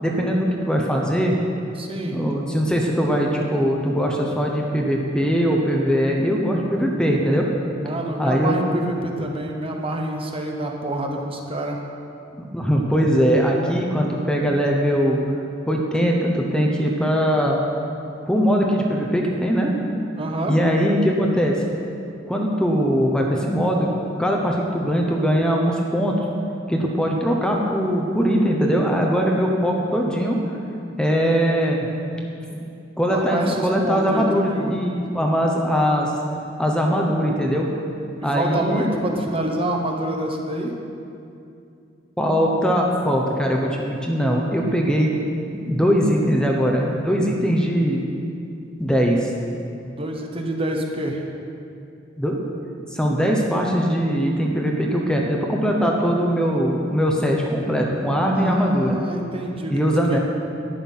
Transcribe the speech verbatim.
Dependendo do que tu vai fazer, Sim. eu não sei se tu vai, tipo, tu gosta só de P V P ou P V E. Eu gosto de P V P, entendeu? Ah, não, me amarro em P V P também, me amarro em sair na porrada com os caras. Pois é, aqui quando tu pega level oitenta, tu tem que ir para o modo aqui de P V P que tem, né? Uhum. E aí o que acontece? Quando tu vai para esse modo, cada partida que tu ganha, tu ganha uns pontos que tu pode trocar por, por item, entendeu? Agora meu foco todinho é coletar, coletar as armaduras e armar as, as, as armaduras, entendeu? Aí, falta muito para tu finalizar a armadura dessa daí? Falta, falta, cara, eu vou te mentir, não. Eu peguei dois itens agora, dois itens de dez. Dois itens de dez o quê? Do... São dez partes de item P V P que eu quero, é para completar todo o meu, meu set completo, com arma e armadura. Ah, entendi. E os anéis.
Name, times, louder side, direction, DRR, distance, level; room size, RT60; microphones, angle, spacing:
voice 1, 0.0-1.4 2.1-7.5 8.2-8.6 12.5-15.2 15.7-17.6 18.3-19.7 20.5-21.5 22.3-23.9 24.2-26.2 26.7-30.6 30.9-31.9 33.0-36.1 36.6-37.7 38.2-38.9 42.2-45.1 45.5-48.0 48.8-49.3 52.2-52.5 52.9-59.0 59.7-60.2, equal, 5° left, 0 dB, 0.9 m, -21 dB
voice 2, 1.7-2.2 7.8-11.8 20.2-20.6 33.1-34.7 38.2-40.7 50.0-51.2 58.3-59.7 60.1-60.2, right 1 dB, 30° right, 1 dB, 1.2 m, -27 dB
11.5 x 9.6 x 5.6 m, 2.6 s
head